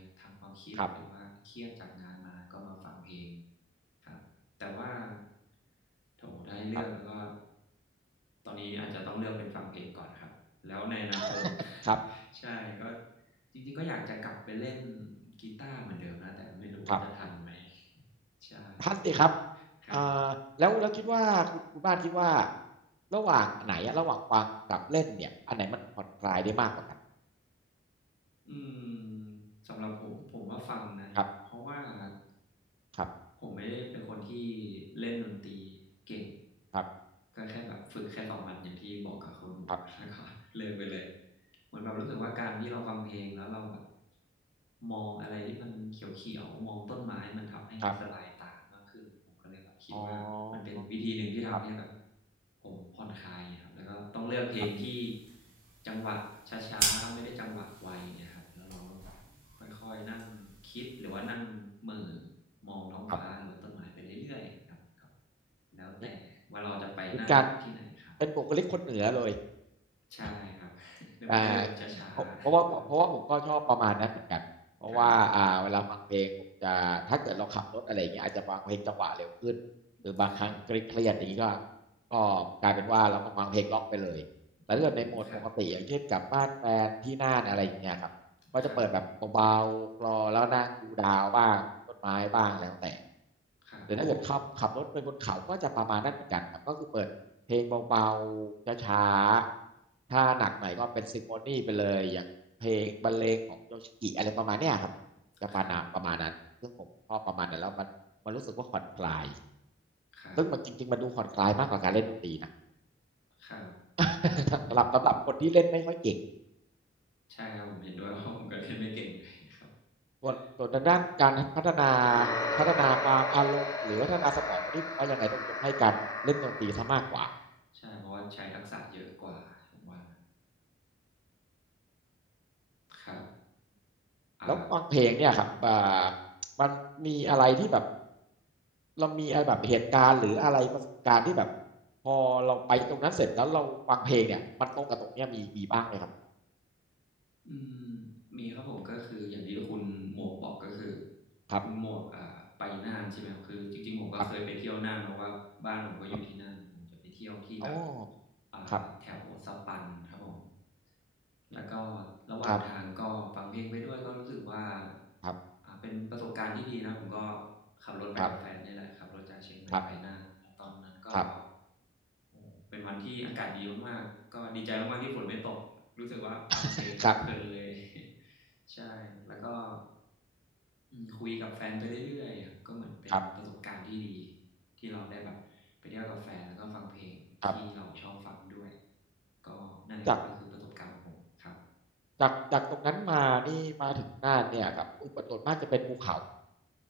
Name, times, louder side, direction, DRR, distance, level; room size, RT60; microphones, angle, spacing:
voice 1, 0.0-3.4 4.0-4.2 4.6-5.2 6.2-7.3 8.4-10.3 10.6-13.0 13.5-17.9 18.4-18.9 19.8-20.1 28.5-29.4 29.6-31.2 31.5-32.1 33.4-35.8 36.1-36.3 37.3-41.1 41.7-43.8 44.8-50.2 50.5-51.9 52.6-55.1 55.8-59.0 59.6-62.3 62.6-65.1 65.7-67.4 67.6-68.1 70.1-72.5 74.9-75.1 80.2-80.6 84.7-85.4 88.6-88.8 93.6-94.4 105.5-105.8 110.1-110.4 113.4-113.7 114.3-114.9 117.3-119.7 120.2-120.4 127.7-130.1 132.9-133.2 134.4-134.7 147.4-151.0 151.6-156.9 157.1-157.7 158.5-160.5 161.5-164.9 165.6-167.4 167.8-171.4 172.3-174.0 174.3-175.6 176.0-179.8 180.9-183.3 183.6-184.3 184.8-188.7 189.4-190.1 190.4-190.5 190.8-191.1 191.4-191.5, left 1 dB, 80° left, -1 dB, 2.1 m, -41 dB
voice 2, 11.1-11.5 11.8-12.0 16.9-17.0 18.8-19.3 19.9-22.5 23.1-25.8 26.2-26.7 33.0-33.1 36.7-36.8 39.7-39.8 47.8-47.9 49.9-50.6 67.3-67.4 68.2-69.3 71.3-71.7 72.4-74.4 74.8-76.3 76.6-79.6 80.0-81.6 82.1-84.2 84.7-85.2 85.6-88.0 88.5-91.6 92.0-93.0 93.9-96.4 96.7-97.1 97.5-99.4 100.1-102.2 102.6-104.9 105.5-106.3 106.6-106.7 107.1-107.9 108.3-108.4 108.7-109.3 110.4-112.4 114.0-116.1 120.2-122.3 122.6-126.0 126.2-127.3 134.5-136.1 136.6-137.8 139.0-140.7 141.0-141.4 142.0-146.1 151.5-151.6 157.6-158.0 158.7-158.8 162.5-162.6 165.2-165.3 168.2-168.3 169.7-169.8 171.1-171.2 176.5-177.1 183.1-183.2 187.4-187.5 190.1-190.2 192.2-194.7 195.0-196.2, right 4 dB, 30° right, 11 dB, 0.5 m, -28 dB
sound 1, 54.5-61.3, right 3 dB, 50° right, 2.3 m, -41 dB
sound 2, 121.9-127.3, left 3 dB, 20° left, 0.5 m, -34 dB
9.6 x 4.4 x 4.9 m, 0.79 s
head